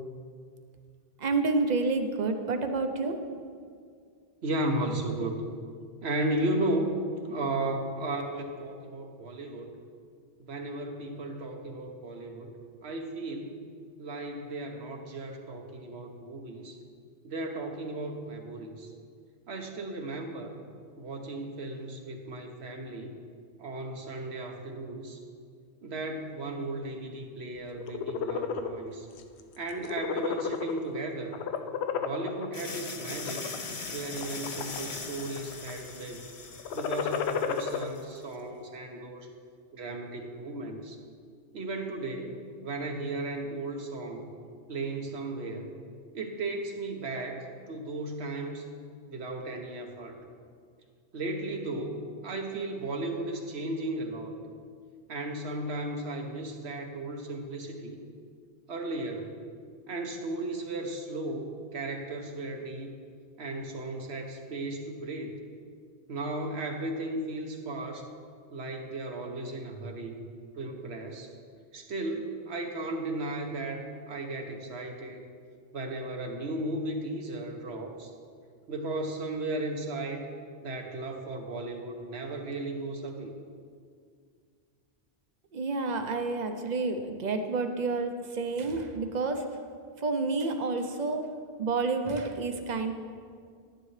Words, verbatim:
I'm doing really good. What about you? Yeah, I'm also good. And you know, uh, uh, when talk about Bollywood, whenever people talk about Bollywood, I feel like they are not just talking about movies, they are talking about memories. I still remember watching films with my family on Sunday afternoons, that one old D V D player making loud noise, and everyone sitting together. Bollywood had this magic where even simple stories felt big because of emotions, songs, and those dramatic moments. Even today, when I hear an old song playing somewhere, it takes me back to those times without any effort. Lately, though, I feel Bollywood is changing a lot, and sometimes I miss that old simplicity earlier, and stories were slow, characters were deep, and songs had space to breathe. Now everything feels fast, like they are always in a hurry to impress. Still, I can't deny that I get excited whenever a new movie teaser drops, because somewhere inside that love for Bollywood never really goes away. Yeah, I actually get what you're saying because for me also Bollywood is kind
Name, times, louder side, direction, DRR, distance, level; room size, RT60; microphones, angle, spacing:
voice 1, 1.2-3.1 85.5-89.4 90.0-91.3 91.6-92.9, right 3 dB, 45° right, 6 dB, 0.8 m, -29 dB
voice 2, 4.4-5.4 6.0-7.0 7.3-9.7 10.4-12.5 12.8-13.6 14.0-16.7 17.2-18.9 19.5-20.6 21.0-23.1 23.6-25.2 25.8-29.1 29.6-31.4 31.9-33.5 33.9-36.3 36.7-39.3 39.7-41.0 41.5-44.3 44.7-45.7 46.1-48.6 49.1-50.2 51.1-54.3 55.1-58.0 58.7-59.3 59.9-62.9 63.4-65.4 66.1-68.1 68.5-70.2 70.5-71.3 71.7-73.8 74.1-75.3 75.7-78.1 78.7-80.3 80.6-83.3, right 2 dB, 80° right, 3 dB, 1.3 m, -35 dB
sound 1, 27.7-28.7 29.2-29.4 29.7-31.0 31.3-32.5 33.1-33.6 34.1-34.9 35.2-35.7 36.6-37.8, left 7 dB, 85° left, 0.9 m, -32 dB
sound 2, 32.5-38.2, left 4 dB, 40° left, 0.7 m, -41 dB
11.0 x 10.5 x 3.3 m, 2.1 s
omnidirectional pair, 1.1 m